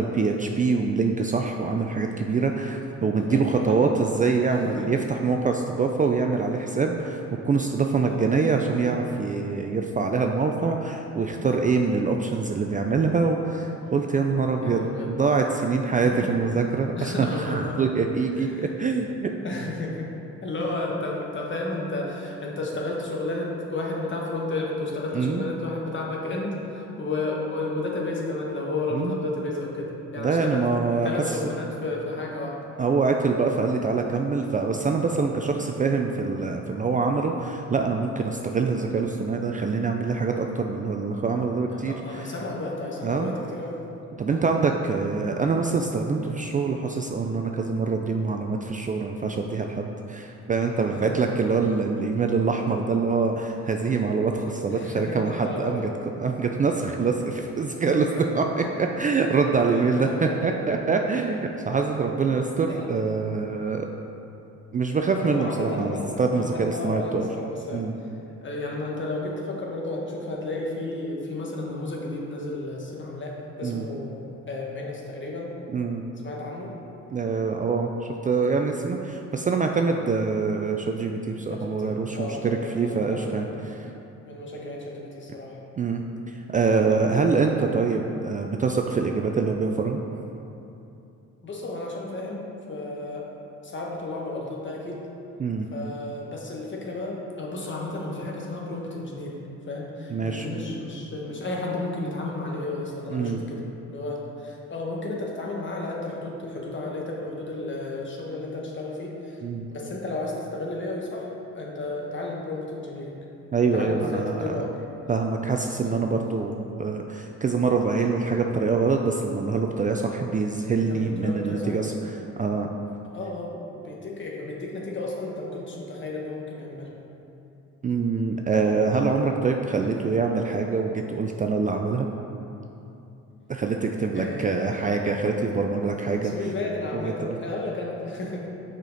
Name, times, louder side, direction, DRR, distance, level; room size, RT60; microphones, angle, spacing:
voice 1, 0.0-19.3 25.1-25.5 28.9-29.2 30.2-31.4 32.8-42.3 43.0-43.3 44.2-58.1 58.3-63.9 64.7-67.3 67.7-67.9 73.6-73.8 75.7-76.0 77.1-83.9 85.8-90.0 95.4-95.7 100.1-100.5 103.1-103.4 109.4-109.7 113.5-114.6 115.1-122.7 127.8-132.1 133.5-136.3 136.9-137.4, right 4 dB, 25° right, 3 dB, 0.4 m, -25 dB
voice 2, 3.1-3.9 4.6-4.9 8.0-8.3 14.6-15.1 16.0-16.4 16.9-17.8 18.3-18.7 19.4-20.1 20.4-30.6 31.0-32.6 41.7-43.8 44.2-44.4 50.9-51.2 54.7-55.9 57.8-58.3 59.7-60.7 62.7-62.9 65.1-66.1 66.4-67.8 68.4-75.5 76.2-76.7 81.5-83.6 84.2-85.6 86.9-87.1 91.4-92.4 92.7-93.3 93.6-95.0 95.7-99.4 99.7-103.6 103.9-109.4 109.7-113.1 113.7-114.7 115.8-116.0 120.8-121.9 123.1-126.9 129.8-130.0 134.1-134.9 136.2-138.5, left 2 dB, 40° left, -2 dB, 1.3 m, -32 dB
6.4 x 5.1 x 4.0 m, 2.8 s
cardioid pair, 90°, 30 cm